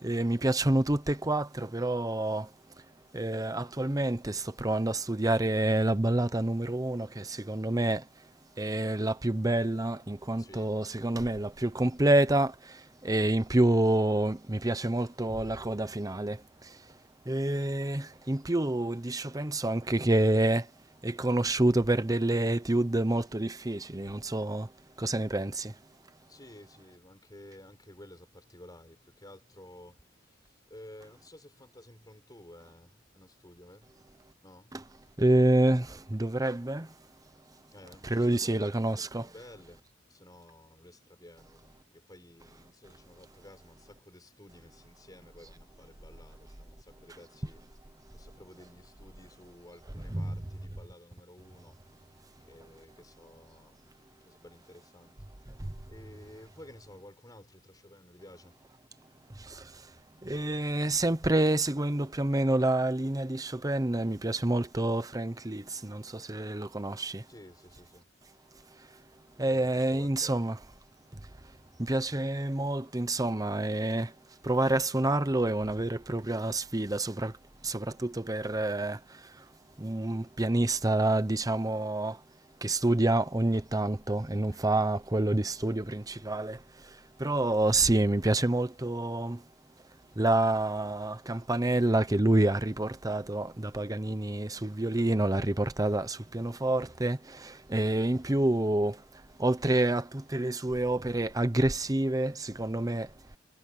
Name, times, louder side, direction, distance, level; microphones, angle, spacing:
voice 1, 0.0-2.5 3.1-8.1 8.6-17.0 17.2-20.7 21.0-24.7 25.0-25.8 34.7-34.8 35.2-36.9 38.0-39.3 47.1-47.2 47.4-47.5 48.6-48.7 50.0-50.4 55.5-55.7 59.3-59.9 60.2-67.3 69.4-70.6 71.1-71.2 71.8-74.1 74.4-77.4 77.6-79.5 79.8-82.2 82.6-89.4 90.2-103.1, right 1 dB, 20° right, 0.9 m, -28 dB
voice 2, 10.4-11.5 26.3-33.9 34.4-34.7 37.7-47.6 48.1-51.8 52.4-55.1 55.9-60.3 67.3-68.1 69.5-70.5 84.5-84.9 94.9-95.5, left 1 dB, 20° left, 4.8 m, -53 dB
head